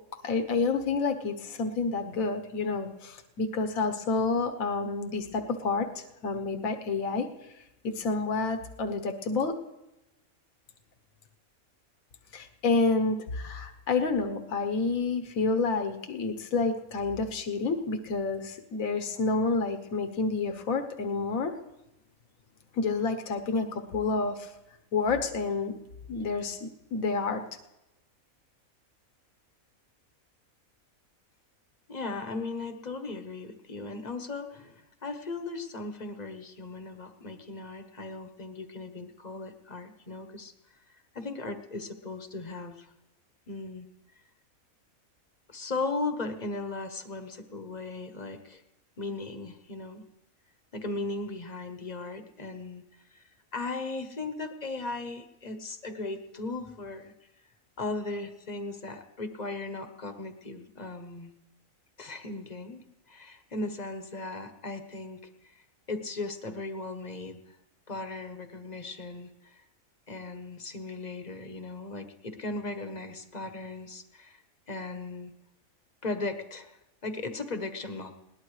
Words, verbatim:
I, I don't think like it's something that good, you know, because also um, this type of art um, made by A I, it's somewhat undetectable, and I don't know. I feel like it's like kind of cheating because there's no one like making the effort anymore. Just like typing a couple of words and there's the art. Yeah, I mean, I totally agree with you. And also, I feel there's something very human about making art. I don't think you can even call it art, you know, because I think art is supposed to have mm, soul, but in a less whimsical way, like meaning, you know, like a meaning behind the art. And I think that A I is a great tool for other things that require not cognitive um, thinking, in the sense that I think it's just a very well made pattern recognition and simulator, you know, like it can recognize patterns and predict, like it's a prediction model.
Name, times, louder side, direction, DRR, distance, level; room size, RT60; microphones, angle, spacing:
voice 1, 0.2-7.3 7.9-9.5 12.3-21.5 22.7-24.5 24.9-25.7 26.1-27.4, left 4 dB, 70° left, 5 dB, 1.5 m, -29 dB
voice 2, 31.9-40.5 41.1-42.9 43.5-43.8 45.5-48.6 49.0-50.0 50.7-52.8 53.1-53.2 53.5-57.1 57.8-61.3 62.0-65.2 65.4-65.6 65.9-67.4 67.9-69.6 70.1-74.4 74.7-75.3 76.0-78.1, left 3 dB, 35° left, 8 dB, 1.0 m, -37 dB
21.0 x 18.0 x 3.2 m, 0.94 s
omnidirectional pair, 1.5 m